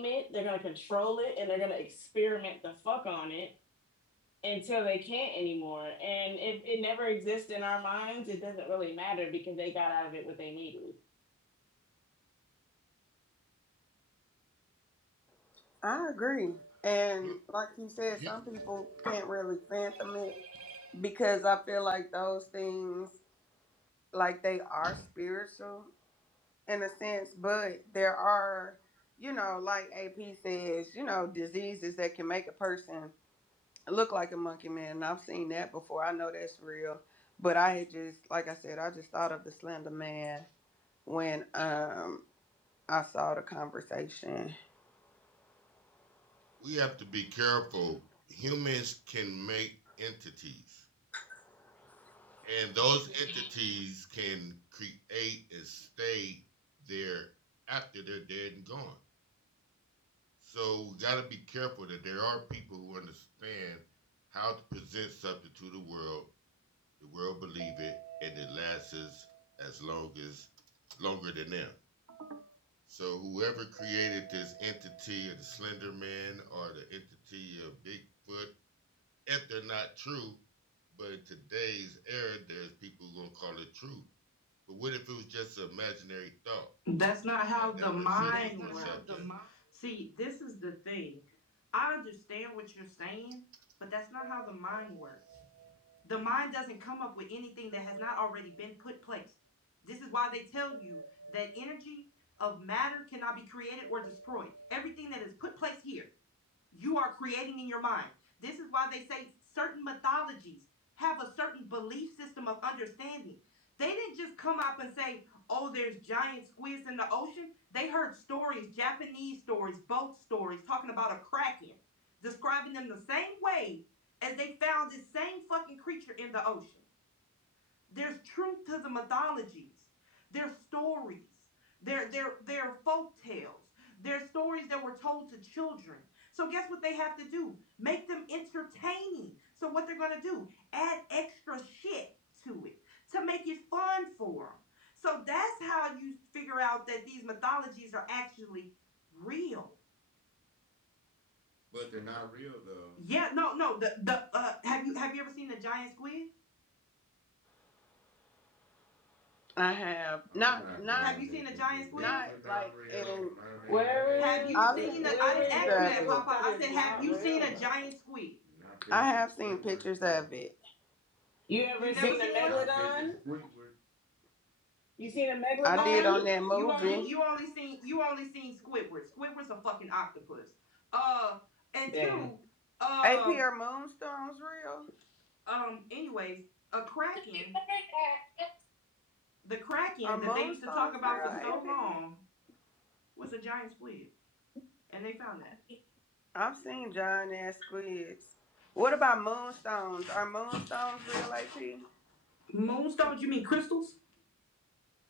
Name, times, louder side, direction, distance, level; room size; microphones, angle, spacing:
voice 1, 0.0-3.5 4.4-10.9 163.0-163.1 163.7-167.6 171.5-173.2 175.0-176.2 181.9-182.3 187.3-188.5 191.5-191.6, left 3 dB, 25° left, 1.5 m, -34 dB
voice 2, 15.8-20.5 20.9-23.1 24.1-25.9 26.7-28.8 29.2-33.1 33.9-37.0 37.4-40.5 41.1-42.2 42.9-44.7 51.1-51.4 51.8-52.0 53.3-53.7 159.6-161.2 161.9-163.3 164.5-166.2 168.9-170.7 172.0-172.1 175.6-177.1 183.0-184.9 190.0-191.9 196.3-198.2 198.8-201.9, left 2 dB, 5° left, 0.4 m, -34 dB
voice 3, 16.5-16.9 17.2-17.4 18.1-21.0 24.8-25.0 46.6-48.0 48.3-49.7 50.0-50.8 52.4-56.4 56.8-57.3 57.7-59.0 60.4-63.8 64.3-66.2 67.0-70.5 71.0-71.7 72.1-72.6 72.9-78.0 78.3-78.5 79.3-80.4 80.9-84.0 84.7-86.7 87.5-89.5 94.2-96.0 97.7-98.9 100.7-101.8 103.8-104.9 105.1-105.2, right 4 dB, 80° right, 1.0 m, -39 dB
voice 4, 86.9-89.0 89.8-91.2 91.7-93.4 93.9-95.1 96.0-99.2 99.8-101.0 101.3-102.0 102.4-106.0 106.7-108.1 108.4-109.3 109.5-110.6 111.0-113.4 113.8-115.2 115.5-121.7 122.2-123.8 124.2-126.6 127.9-129.6 130.3-131.2 131.8-136.0 136.3-137.5 137.8-139.3 139.6-140.4 140.7-142.0 142.4-142.7 143.1-144.5 145.0-148.7 149.1-149.7 153.0-156.2 161.0-162.2 164.2-168.4 171.8-172.5 175.8-176.3 176.5-180.4 180.9-181.3 181.7-182.3 182.8-183.3 185.5-186.4 186.7-187.5 189.4-192.2 193.2-194.0 194.9-195.5 200.0-200.2 200.5-201.6 202.5-203.9, left 3 dB, 70° left, 1.5 m, -35 dB
voice 5, 151.7-153.0 160.3-166.3 166.6-167.2 168.4-170.3 172.4-173.7, right 1 dB, 50° right, 1.3 m, -47 dB
7.8 x 3.2 x 4.3 m
head